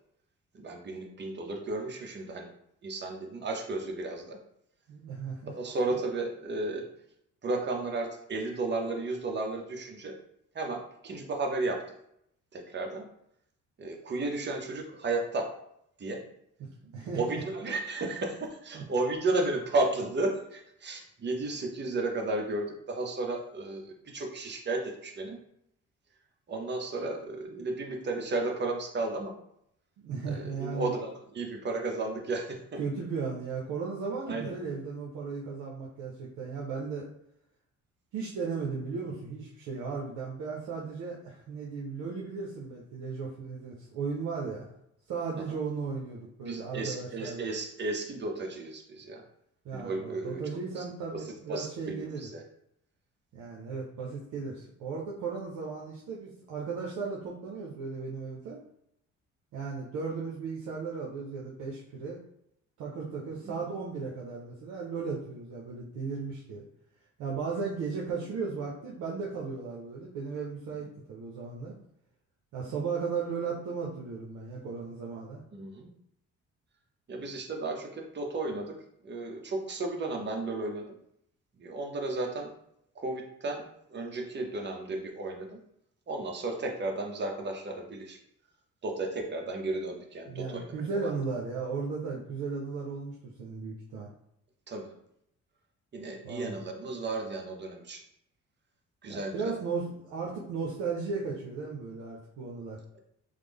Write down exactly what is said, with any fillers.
Ben günlük bin dolar görmüşmüşüm ben. İnsan dedin açgözlü biraz da. Ama sonra tabii e, bu rakamlar artık elli dolarları, yüz dolarları düşünce hemen ikinci bir haber yaptım tekrardan. E, kuyuya düşen çocuk hayatta diye. O video o video da beni patladı. yedi yüz sekiz yüz lira kadar gördük. Daha sonra e, birçok kişi şikayet etmiş beni. Ondan sonra e, yine bir miktar içeride paramız kaldı ama e, yani, o da iyi bir para kazandık yani. Kötü bir an ya. Korona zamanı evden o parayı kazanmak gerçekten. Ya ben de hiç denemedim biliyor musun? Hiçbir şey harbiden. Ben sadece ne diyeyim, LoL'ü bilirsin belki. League of Legends oyun var ya. Sadece onu oynuyorduk. Böyle biz eski, eski, eski, eski Dotacıyız biz ya. Yani Dotacıysan tabii basit, basit şey gelir. Bize. Yani evet basit gelir. Orada korona zamanı işte biz arkadaşlarla toplanıyoruz böyle benim evde. Yani dördümüz bilgisayarları alıyoruz ya da beş biri. Takır takır saat on bire kadar mesela LoL atıyoruz ya yani böyle delirmiş gibi. Yani bazen gece kaçırıyoruz vakti. Bende kalıyorlar böyle. Benim ev müsaitti tabii o zamanlar. Ya sabaha kadar LoL attığımı hatırlıyorum ben ya korona zamanı. Hı hı. Ya biz işte daha çok hep Dota oynadık. Ee, çok kısa bir dönem ben LoL oynadım. Onlara zaten Covid'den önceki dönemde bir oynadım. Ondan sonra tekrardan biz arkadaşlarla birleşip Dota'ya tekrardan geri döndük yani. Dota yani güzel anılar ya. Orada da güzel anılar olmuştur senin büyük ihtimal. Tabii. Yine iyi anılarımız vardı yani o dönem için. Güzel yani biraz no- artık nostaljiye kaçıyor değil mi böyle artık bu anılar?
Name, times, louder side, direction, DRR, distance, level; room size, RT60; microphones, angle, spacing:
voice 1, 0.5-2.5 2.8-4.4 5.5-6.9 7.4-10.2 10.5-11.8 12.5-13.0 13.8-15.5 16.0-16.2 17.1-25.4 26.5-29.3 30.3-32.8 34.3-34.5 46.4-49.2 49.7-50.4 50.8-50.9 51.1-52.4 75.5-75.9 77.1-78.8 79.0-80.8 81.6-82.5 83.0-83.6 83.9-85.5 86.1-88.2 88.8-91.1 94.7-94.9 95.9-98.0 99.0-99.5, right 2 dB, 35° right, 2 dB, 0.7 m, -33 dB
voice 2, 4.9-5.5 16.6-17.4 18.7-18.8 30.0-30.9 32.8-37.1 38.1-44.7 45.1-47.5 49.6-52.3 53.3-58.6 59.5-62.2 62.8-66.6 67.2-71.8 72.5-75.4 90.3-94.1 96.2-96.6 99.0-102.8, right 5 dB, 85° right, -4 dB, 0.6 m, -36 dB
3.2 x 2.0 x 3.5 m, 0.75 s
cardioid pair, 90°, 30 cm